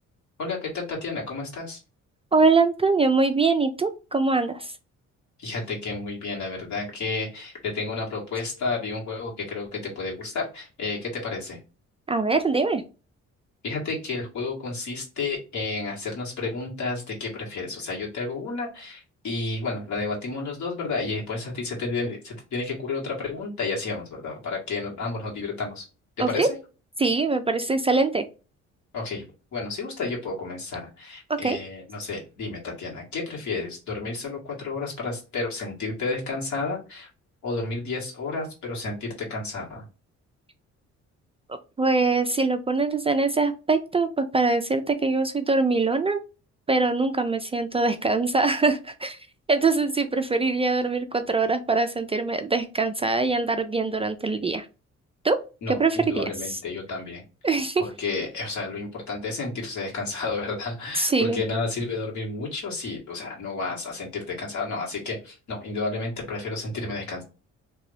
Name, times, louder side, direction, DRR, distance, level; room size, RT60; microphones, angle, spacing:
voice 1, 0.4-1.8 5.4-11.6 13.6-25.8 26.3-26.5 28.9-37.1 37.4-39.8 55.6-57.2 57.8-67.2, left 3 dB, 70° left, -3 dB, 1.7 m, -31 dB
voice 2, 2.3-4.7 12.1-12.8 26.2-26.5 27.0-28.2 31.3-31.6 41.5-46.2 46.7-49.2 49.5-54.7 55.2-55.4 55.7-56.6 57.4-57.8 61.0-61.4, right 3 dB, 20° right, 7 dB, 0.3 m, -23 dB
2.9 x 2.6 x 3.2 m, 0.33 s
cardioid pair, 90°, 30 cm